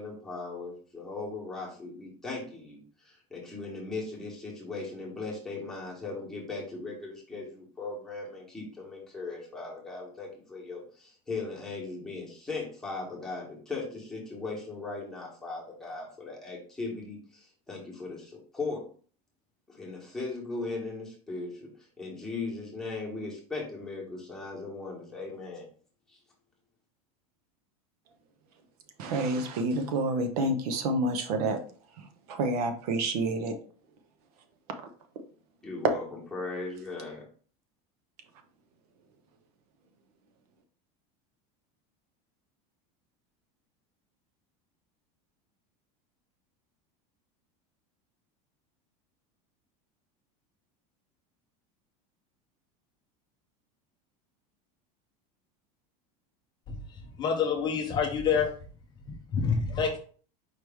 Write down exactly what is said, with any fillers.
powers, Jehovah Rapha, we thank you that you in the midst of this situation and bless their minds, help them get back to regular scheduled program and keep them encouraged, Father God. We thank you for your healing angels being sent, Father God, to touch the situation right now, Father God, for the activity. Thank you for the support in the physical and in the spiritual. In Jesus' name, we expect the miracle signs and wonders. Amen. Praise be to glory. Thank you so much for that prayer. I appreciate it. You're welcome. Praise God. Mother Louise, are you there? Thank you.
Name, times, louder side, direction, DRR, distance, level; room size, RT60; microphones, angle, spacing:
voice 1, 0.0-18.9 19.7-25.7 26.1-26.2 35.6-37.2, left 3 dB, ahead, -4 dB, 1.2 m, -38 dB
voice 2, 29.0-31.6 32.0-33.6, right 2 dB, 80° right, 7 dB, 0.9 m, -29 dB
voice 3, 57.2-58.5 59.1-60.0, left 6 dB, 25° left, 2 dB, 0.5 m, -27 dB
4.8 x 3.1 x 3.5 m, 0.43 s
supercardioid pair, 175°, 19 cm